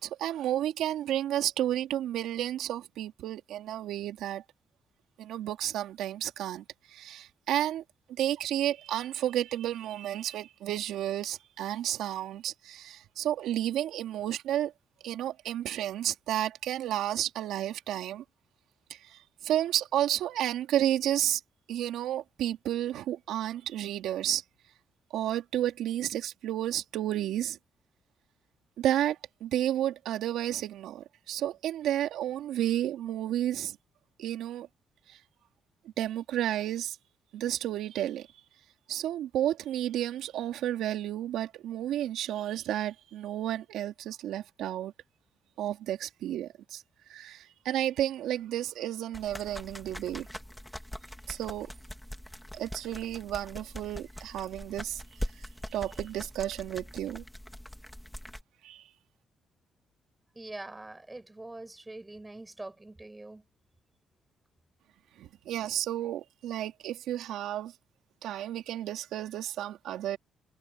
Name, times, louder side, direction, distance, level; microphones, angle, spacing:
voice 1, 0.0-4.4 5.2-7.8 8.2-14.7 15.0-18.2 18.9-21.4 21.7-24.4 25.1-27.6 28.8-33.8 34.2-34.7 35.1-35.2 36.0-37.0 37.3-38.3 38.9-44.9 45.6-46.8 47.1-50.3 51.3-51.7 52.5-55.0 55.4-57.2 58.6-58.9 65.2-67.7 68.2-70.2, right 12 dB, 85° right, 2.8 m, -32 dB
sound 1, 49.1-58.4, equal, 5° left, 2.7 m, -42 dB
voice 2, 60.3-63.4, right 2 dB, 15° right, 6.7 m, -44 dB
cardioid pair, 90°, 0 cm